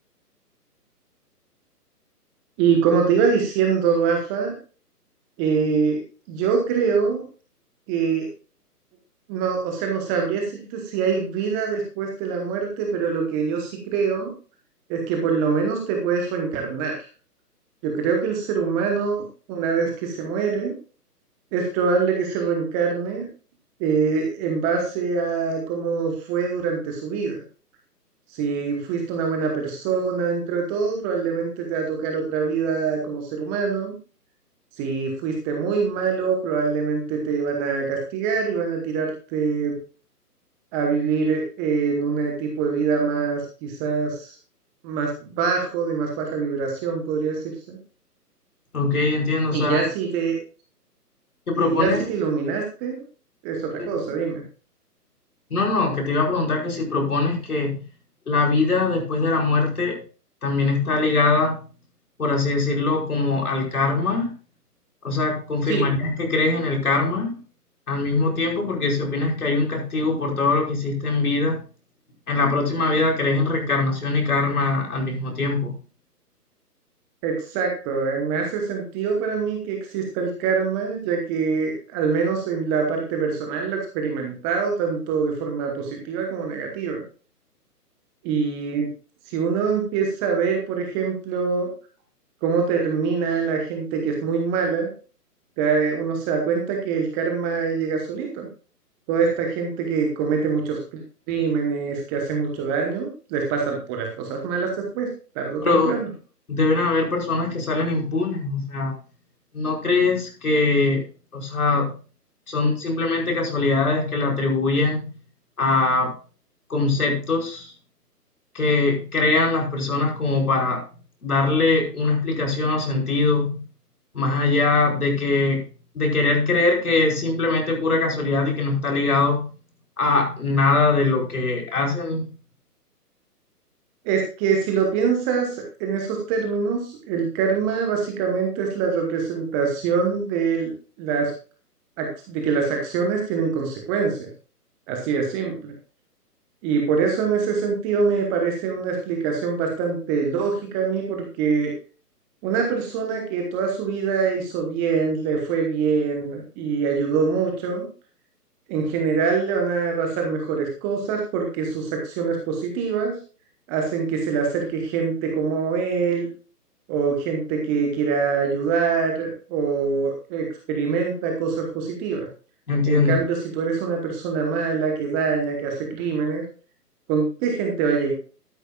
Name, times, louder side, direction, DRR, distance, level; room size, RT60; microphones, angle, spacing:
voice 1, 2.6-4.5 5.4-6.0 6.3-7.2 7.9-8.3 9.3-14.3 14.9-16.9 17.8-20.7 21.5-23.3 23.8-27.4 28.3-33.9 34.8-39.7 40.7-44.4 44.8-47.4 47.7-47.8 49.5-50.4 51.6-53.0 53.4-54.4 65.7-65.9 77.2-87.0 88.2-88.9 89.3-91.7 92.4-94.9 95.6-98.5 99.1-101.0 101.3-104.7 104.9-105.1 105.3-106.1 134.0-140.7 141.0-141.3 142.0-144.3 144.9-145.7 146.6-151.7 152.4-157.9 158.7-163.1 163.7-166.3 166.9-172.3 172.8-176.4 177.1-178.1, right 5 dB, 10° right, 2 dB, 1.0 m, -24 dB
voice 2, 48.7-49.9 51.5-52.0 55.5-57.8 58.3-60.0 60.4-61.6 62.2-64.3 65.0-67.4 67.9-71.6 72.3-75.8 105.6-106.0 106.5-109.0 109.5-111.0 111.3-111.9 112.5-115.1 115.6-116.1 116.7-117.7 118.5-120.8 121.2-123.6 124.1-125.6 125.9-129.5 130.0-132.2 172.7-173.2, left 3 dB, 65° left, 1 dB, 5.2 m, -22 dB
13.0 x 12.5 x 2.4 m, 0.36 s
figure-of-eight pair, 140°, 48 cm